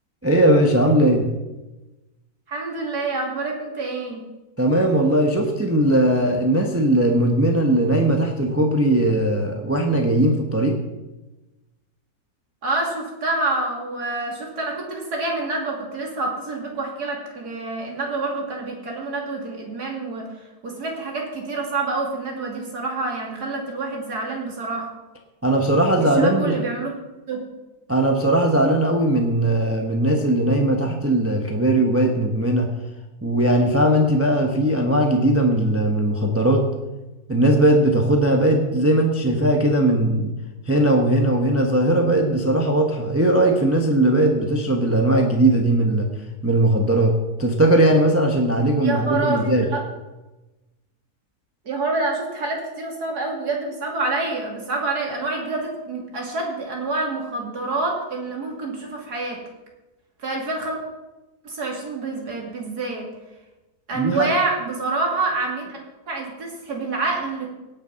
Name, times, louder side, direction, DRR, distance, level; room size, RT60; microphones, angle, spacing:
voice 1, 0.2-1.3 4.6-10.8 25.4-26.6 27.9-32.7 33.2-36.7 37.3-40.3 40.7-46.1 46.4-49.7 63.9-64.3, right 1 dB, 10° right, 2 dB, 0.9 m, -19 dB
voice 2, 2.5-4.2 12.6-20.3 20.6-24.9 26.0-26.9 27.3-27.4 48.8-49.8 51.6-59.4 60.2-60.8 61.4-63.0 63.9-67.5, right 3 dB, 85° right, 0 dB, 3.1 m, -27 dB
17.5 x 6.8 x 5.7 m, 1.1 s
omnidirectional pair, 1.7 m